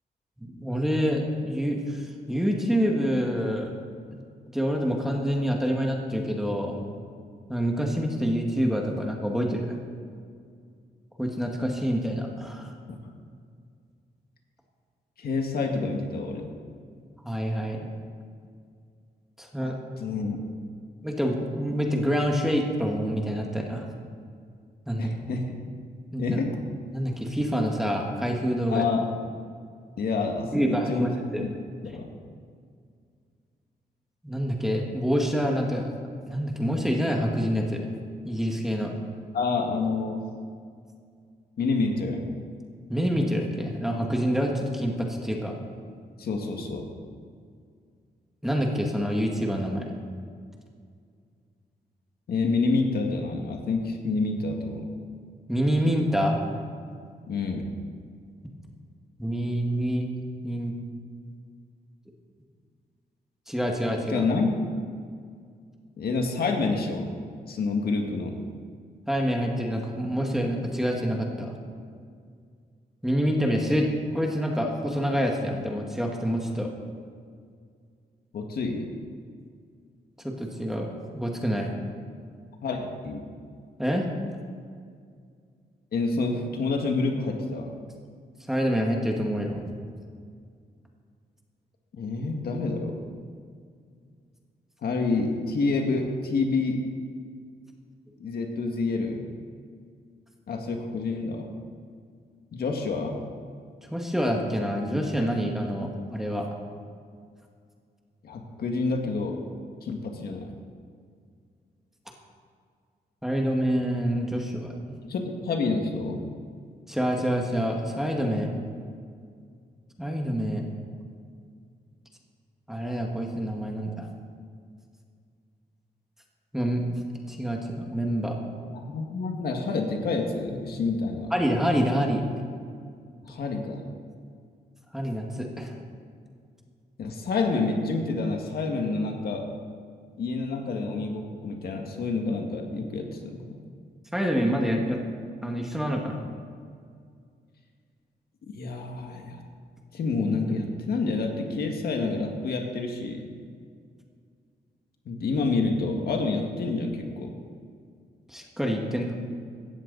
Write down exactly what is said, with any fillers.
俺、ユ、YouTube って俺でも完全に当たり前になってるけど、なんか昔見てた YouTuber とかなんか覚えてる？こいつ懐かしいみたいな。掲載とか見てたわ俺。はいはい。そ うん。make the, make the ground shake みたいになったよな。なんだ、な、えなんだっけ、FIFA のさ、開封動画、あいや、それめっちゃ YouTuber 始まっ面白い。てて、なんだっけ、帽子は、なんて、なんだっけ、もう一人いたよ、白人のやつ。イギリス系の。あ、あの、ミリミーター。目見てるっけあ、白人だよ、ちょっと金髪っていうか。そうそうそなんだっけ、その YouTuber の名前。う。えーミリミーターじゃない ?I think ミリミーターと思う。ミニミンタうん。ミニミン、違う違う違う。てか、なんえー、でもサイドマンでしょそのグループの。対面入ってる、なんか、もう一人なんか違うやついなかった。ミニミンタみたいな、すれこいつなんか細長いやつであっても違くて、もうちょっと、ごつい。ちょっと違う。ごつくない？はい。ええー、その友達のグループ入ってた。サイドメン入ってると思うよ。えー、誰だろう。ハリー、ティーエフ、ティービーゼットゼットエル。あ、それ黒人だ。ジョシュア、女子はだっけな女子は何あの、あれは。白人だけど、金髪じゃない。サイドメン、女子は。ちょっとチャビーの人。ちゃうちゃうちゃう。サイドメン、サイドメン。あれだ、こいつの名前なんだ。もう、違う違う。メンバー。なんか彼でかいやつ、牛みたいな。ハリーだ、ハリーだ、ハリー。ハリか。ハリー夏。でもサイドメンめっちゃ見てたな。サイドメンのなんか、家の中での鬼ごっこみたいな、そういうのがなんかよくやってたのかな。サイドメンまだや、や、あの、一緒なのかな。いやー、やってもなんかやってないんだよ。だって、ケーサイなんかラップやってるし、で今見ると、アドやってんじゃん、結構。しっかり言ってんの。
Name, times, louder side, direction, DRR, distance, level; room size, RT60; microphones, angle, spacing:
voice 1, 0.4-2.0 2.3-3.7 4.5-6.8 7.5-9.8 11.2-12.7 17.2-17.9 19.4-19.8 21.0-23.9 24.9-25.1 26.1-26.4 26.9-28.8 30.5-31.5 34.2-35.9 36.3-37.9 38.2-38.9 42.9-45.5 48.4-49.9 55.5-56.4 59.2-60.1 60.4-60.7 63.5-64.2 69.1-71.5 73.0-73.9 74.1-76.7 80.2-80.9 81.1-81.7 83.8-84.1 88.5-89.8 103.9-106.4 113.2-115.1 116.9-118.5 120.0-120.7 122.7-124.1 126.5-126.9 127.3-128.5 131.3-132.3 134.9-135.7 144.1-145.0 145.4-146.3 158.3-159.2, equal, ahead, 0 dB, 1.7 m, -27 dB
voice 2, 15.2-16.5 19.6-20.4 25.0-25.5 26.2-26.5 28.7-29.1 30.0-31.1 31.4-31.5 31.8-32.1 39.3-40.2 41.6-42.2 46.2-46.9 52.3-54.9 57.3-57.7 64.1-64.5 66.0-67.1 67.5-68.3 78.3-78.9 82.6-83.2 85.9-87.8 91.9-93.0 94.8-96.8 98.2-99.2 100.5-101.5 102.5-103.2 108.2-109.4 109.8-110.5 115.1-116.2 128.7-131.3 133.2-133.8 137.0-139.4 140.2-143.6 148.5-149.4 149.9-153.3 155.1-157.3, left 3 dB, 70° left, 2 dB, 1.9 m, -28 dB
16.5 x 13.5 x 4.0 m, 2.1 s
wide cardioid pair, 140°, 17 cm